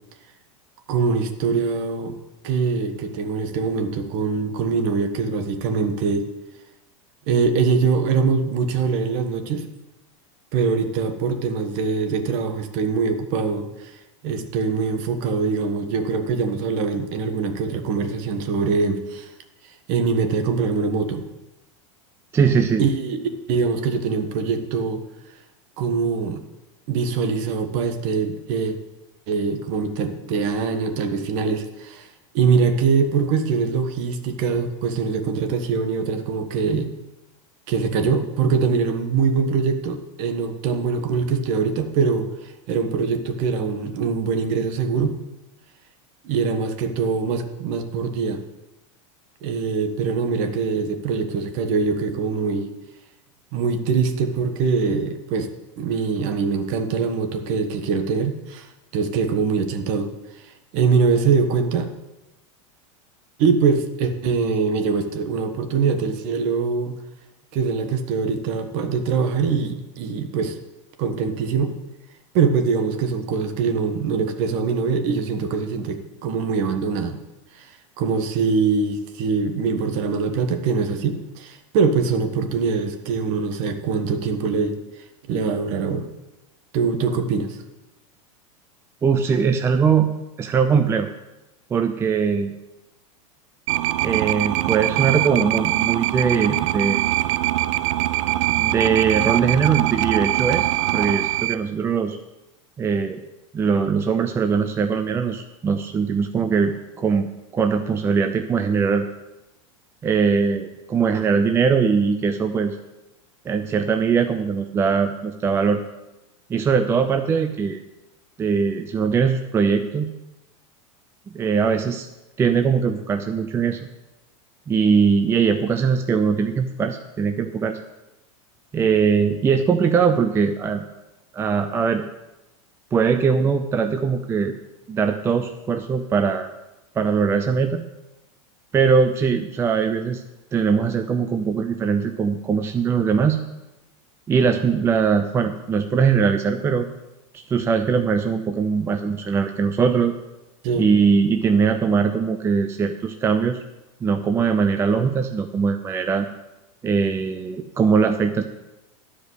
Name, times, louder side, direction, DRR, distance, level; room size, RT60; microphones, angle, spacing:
voice 1, 0.9-2.2 2.4-6.3 7.3-9.7 10.5-19.3 19.9-21.2 22.8-23.2 23.5-25.0 25.8-26.4 26.9-28.8 29.3-36.9 37.7-45.2 46.2-48.4 49.4-52.7 53.5-55.5 55.8-60.1 60.4-61.9 63.4-66.9 67.5-70.6 71.0-71.8 72.3-77.2 77.5-84.8 85.3-86.1 86.7-87.6 150.6-150.8, right 5 dB, 50° right, 7 dB, 1.5 m, -23 dB
voice 2, 22.3-22.8 89.0-90.1 90.4-91.1 91.7-92.5 94.0-97.0 98.5-100.7 100.9-102.2 102.8-103.2 103.5-107.3 107.5-109.1 110.0-112.8 113.5-115.8 116.5-117.8 118.4-120.1 121.3-122.1 122.4-123.8 124.7-127.8 128.7-130.8 131.3-132.0 132.9-134.5 134.9-136.5 137.0-137.8 138.7-140.2 140.5-143.4 144.3-146.9 147.3-150.1 150.8-153.6 154.0-156.3 156.8-158.4, right 6 dB, 15° right, 7 dB, 0.5 m, -21 dB
sound 1, 93.7-101.6, right 16 dB, 70° right, 0.5 m, -22 dB
12.0 x 5.1 x 8.2 m, 1.0 s
supercardioid pair, 145°, 16 cm